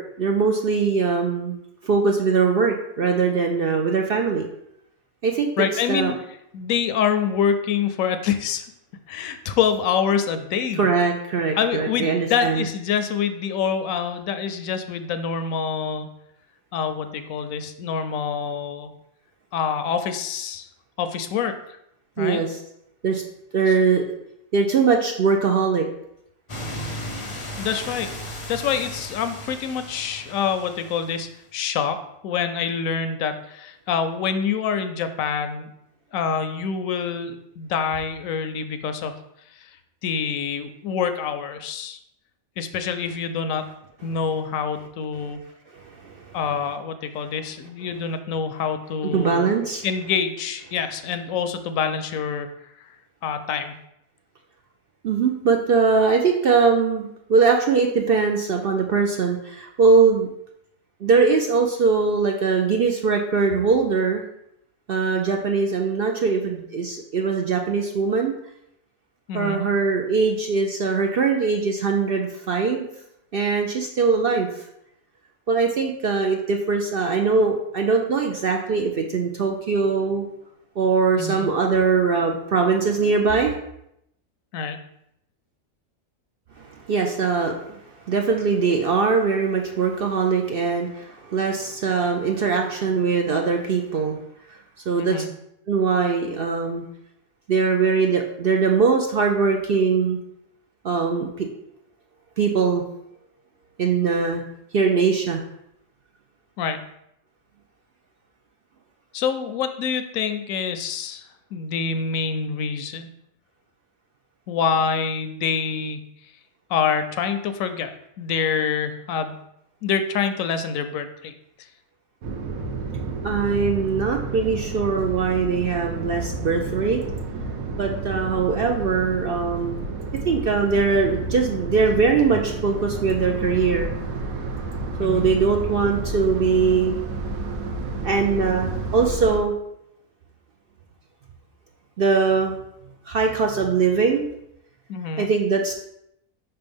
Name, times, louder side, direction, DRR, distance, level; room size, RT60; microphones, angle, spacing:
voice 1, 0.0-1.6 1.8-4.4 5.2-5.5 5.9-6.1 10.8-12.6 22.2-22.6 23.0-23.2 23.5-24.1 24.5-25.9 45.7-46.3 49.1-49.9 55.0-60.3 61.0-64.2 64.9-68.3 69.3-72.9 73.3-74.6 75.5-80.3 80.8-83.6 86.6-87.8 88.1-94.2 94.5-94.6 94.9-95.3 95.7-96.8 97.5-100.2 100.8-101.5 102.4-102.8 103.8-104.4 104.7-105.4 123.2-127.0 127.8-129.8 130.2-133.9 135.0-137.0 138.0-139.5 142.0-142.6 143.1-144.3 145.2-145.7, right 5 dB, 60° right, 2 dB, 0.6 m, -21 dB
voice 2, 5.6-6.2 6.5-8.7 9.1-10.9 11.5-16.1 16.7-18.9 19.5-20.7 21.0-21.8 22.2-22.4 23.7-23.8 27.5-35.7 36.1-39.2 39.5-39.7 40.0-42.0 42.6-43.7 44.0-45.4 46.3-49.5 49.8-52.9 53.2-53.7 69.3-69.6 81.2-81.5 84.5-84.8 95.0-95.3 106.6-106.9 109.1-113.1 114.5-116.1 116.7-119.4 119.8-121.3 135.0-135.3 144.9-145.3, left 6 dB, 80° left, 9 dB, 1.0 m, -26 dB
sound 1, 26.5-31.3, equal, 35° left, 0.5 m, -35 dB
sound 2, 122.2-139.4, right 3 dB, 85° right, 1.2 m, -30 dB
5.6 x 3.4 x 5.2 m, 0.79 s
omnidirectional pair, 1.4 m